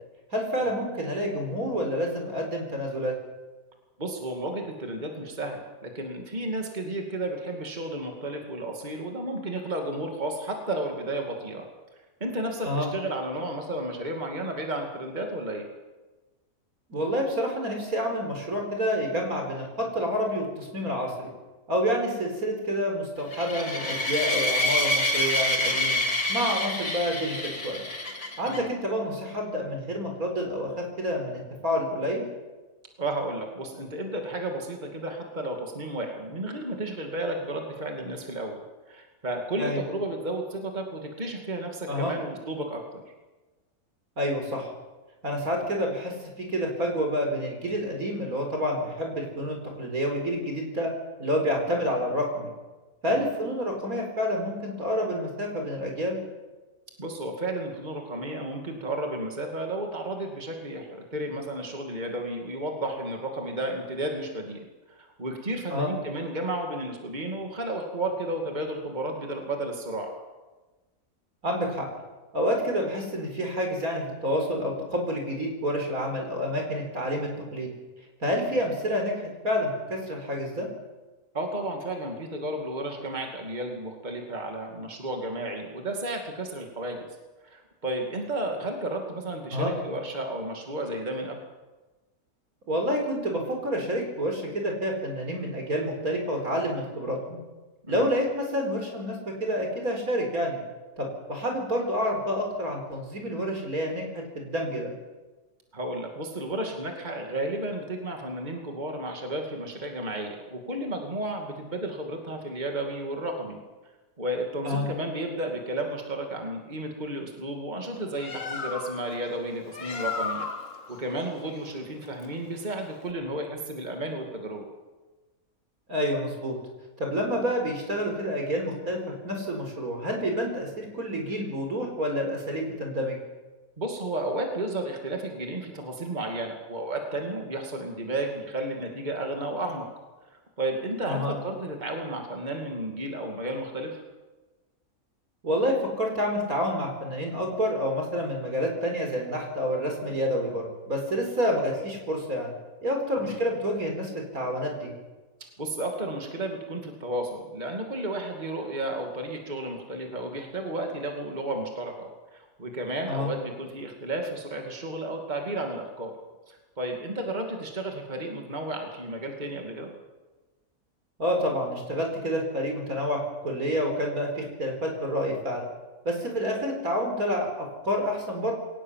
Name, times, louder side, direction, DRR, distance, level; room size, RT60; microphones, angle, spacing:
voice 1, 0.3-3.1 12.6-12.9 16.9-21.3 21.7-26.0 26.3-27.8 28.4-32.2 39.6-39.8 41.9-42.1 44.2-44.7 45.2-50.9 51.2-52.5 53.0-56.2 65.7-65.9 71.4-71.9 72.3-77.7 78.2-79.1 79.4-80.7 89.5-89.7 92.7-97.4 97.9-100.6 101.0-104.9 114.6-114.9 125.9-126.6 127.0-133.2 141.1-141.3 145.4-152.5 152.8-154.9 163.1-163.3 171.2-175.7 176.0-178.5, equal, 70° right, 2 dB, 4.9 m, -28 dB
voice 2, 4.0-11.6 12.2-15.7 28.5-28.7 33.0-38.6 38.9-43.0 53.1-53.3 57.0-70.1 81.3-87.0 87.4-91.4 97.9-98.1 105.7-113.6 114.2-120.4 120.9-124.7 133.8-139.9 140.6-144.0 153.2-153.4 155.4-166.1 166.5-169.9, right 1 dB, 30° right, 2 dB, 2.6 m, -33 dB
sound 1, 23.3-28.6, left 1 dB, 90° left, 3.6 m, -27 dB
Bird, 117.9-123.1, left 4 dB, 60° left, 1.9 m, -36 dB
22.5 x 18.5 x 7.6 m, 1.2 s
omnidirectional pair, 1.6 m